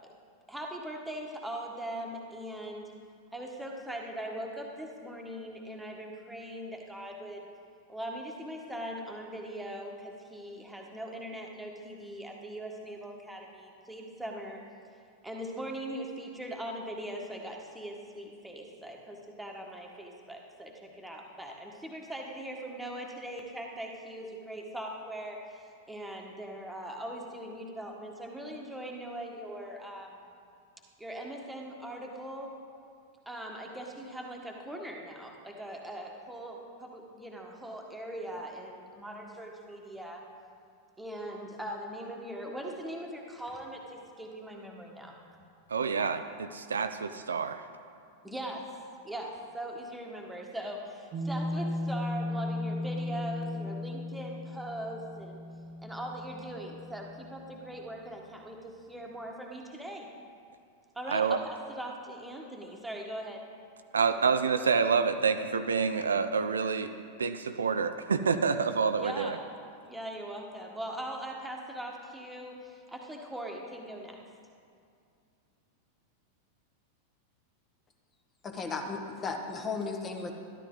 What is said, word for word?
happy birthday to all of them, and I was so excited. I woke up this morning and I've been praying that God would allow me to see my son on video because he has no internet, no T V at the U S Naval Academy, plebe summer. And this morning he was featured on a video, so I got to see his sweet face. So I posted that on my Facebook, so check it out. But I'm super excited to hear from Noah today. Tract I Q is a great software, and they're uh, always doing new developments. So I'm really enjoying, Noah, your um, your M S M article. Um, I guess you have like a corner now, like a, a whole public, you know, a whole area in modern storage media. And uh, the name of your, what is the name of your column? It's escaping my memory now. Oh yeah, it's Stats with Star. Yes, yes, so easy to remember. So Stats with Star, I'm loving your videos, your LinkedIn posts, and, and all that you're doing. So keep up the great work, and I can't wait to hear more from you today. All right, I'll pass it off to Anthony. Sorry, go ahead. I, I was going to say I love it. Thank you for being a, a really big supporter of all that yeah. we're doing. Yeah, you're welcome. Well, I'll, I'll pass it off to, actually, Corey can go next. Okay, that that whole new thing with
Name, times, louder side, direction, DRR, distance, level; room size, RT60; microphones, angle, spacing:
voice 1, 0.5-2.9 3.3-7.4 7.9-14.6 15.2-25.4 25.9-30.2 31.0-32.5 33.2-40.2 41.0-45.2 48.2-48.6 49.0-55.4 55.8-60.1 60.9-63.4 69.0-69.4 69.8-74.2, right 1 dB, 5° right, 0 dB, 1.6 m, -40 dB
voice 2, 45.7-47.6 61.1-61.4 63.9-66.9 67.2-69.4, right 5 dB, 70° right, 9 dB, 0.4 m, -28 dB
sound 1, 51.1-57.8, left 2 dB, 30° right, 1.0 m, -36 dB
voice 3, 78.4-80.3, left 4 dB, 25° left, 4 dB, 1.3 m, -35 dB
12.5 x 12.5 x 4.0 m, 2.3 s
figure-of-eight pair, 90°, 0 cm